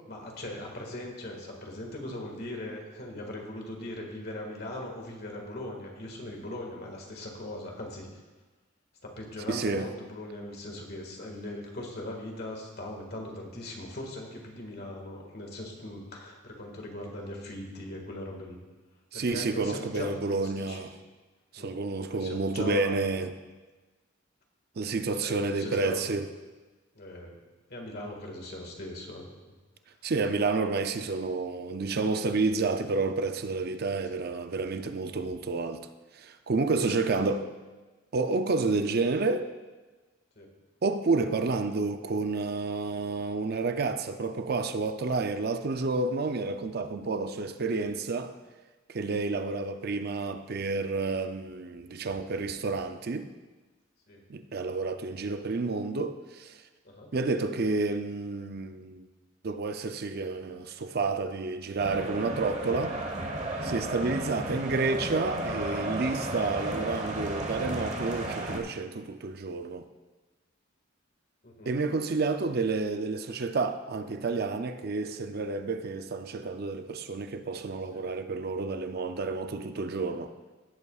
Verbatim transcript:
Ma cioè, ha presen cioè, sa presente cosa vuol dire? Gli avrei voluto dire vivere a Milano o vivere a Bologna. Io sono di Bologna, ma è la stessa cosa, anzi, sta Sì, peggiorando sì. molto Bologna, nel senso che s- il, il costo della vita sta aumentando tantissimo, forse anche più di Milano, nel senso, mm, per quanto riguarda gli affitti e quelle robe lì. Sì, sì, Perché conosco siamo già bene Bologna, turistici. so- la Mm. Noi conosco siamo molto già... bene la situazione dei Eh, esatto. prezzi. Eh, e a Milano credo sia lo stesso. Eh. Sì, a Milano ormai si sono, diciamo, stabilizzati, però il prezzo della vita è vera- veramente molto molto alto. Comunque sto cercando o, o cose del genere, Sì. oppure parlando con eh, una ragazza proprio qua su Outlier l'altro giorno, mi ha raccontato un po' la sua esperienza, che lei lavorava prima per, ehm, diciamo, per ristoranti, Sì. e ha lavorato in giro per il mondo. Ah. Mi ha detto che mh, dopo essersi eh, stufata di girare come una trottola, si è stabilizzata in Grecia e lì sta lavorando da remoto al cento per cento tutto il giorno. E mi ha Mhm. consigliato delle, delle società anche italiane che sembrerebbe che stanno cercando delle persone che possano lavorare per loro dalle mo- da remoto tutto il giorno.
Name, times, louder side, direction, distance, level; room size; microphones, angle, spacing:
voice 1, 0.1-8.1 9.2-18.6 19.1-20.9 21.6-21.7 22.1-22.9 25.2-26.1 26.9-27.4 27.7-29.3 36.7-37.3 40.4-40.5 54.1-54.3 56.8-57.2 71.4-71.8 77.9-78.0, left 1 dB, 55° left, 1.9 m, -40 dB
voice 2, 9.5-9.9 19.1-20.9 21.5-23.3 24.8-26.3 30.0-35.9 36.1-37.4 38.1-39.5 40.8-48.3 48.9-53.3 54.3-56.6 57.1-59.1 59.4-63.0 63.6-69.8 71.7-80.3, right 3 dB, 50° right, 0.5 m, -30 dB
sound 1, 61.8-68.6, right 1 dB, 35° right, 1.2 m, -33 dB
17.5 x 8.2 x 2.4 m
head